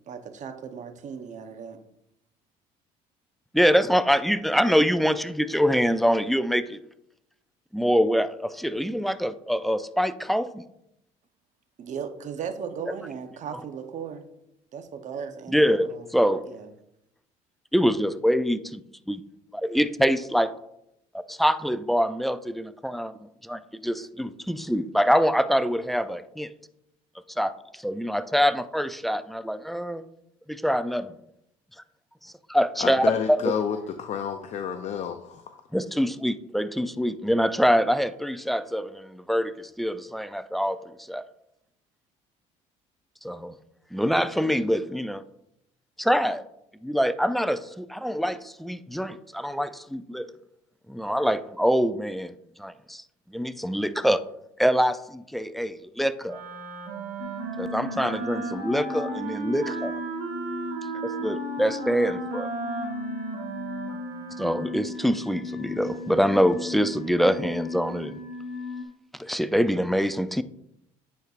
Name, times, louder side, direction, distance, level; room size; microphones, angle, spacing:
voice 1, 0.1-1.8 11.8-14.3 14.7-16.1 16.4-16.7, right 7 dB, 50° right, 0.9 m, -37 dB
voice 2, 3.5-6.8 7.7-10.6 15.5-16.4 17.7-18.8 19.1-19.2 19.5-20.5 21.3-23.1 23.4-26.5 27.4-30.0 30.5-31.2 32.2-33.4 35.7-40.8 41.1-41.2 43.2-43.6 43.9-45.2 46.0-46.4 46.8-50.3 50.9-52.3 52.6-53.0 53.3-54.2 54.6-56.4 57.6-60.0 61.0-62.5 64.4-68.2 69.2-70.4, equal, ahead, 0.4 m, -25 dB
voice 3, 32.8-35.4, left 7 dB, 45° left, 0.5 m, -30 dB
Wind instrument woodwind instrument, 56.2-64.9, right 3 dB, 75° right, 1.9 m, -35 dB
sound 1, 57.2-68.8, left 3 dB, 75° left, 0.8 m, -37 dB
9.3 x 4.5 x 2.5 m
supercardioid pair, 80°, 16 cm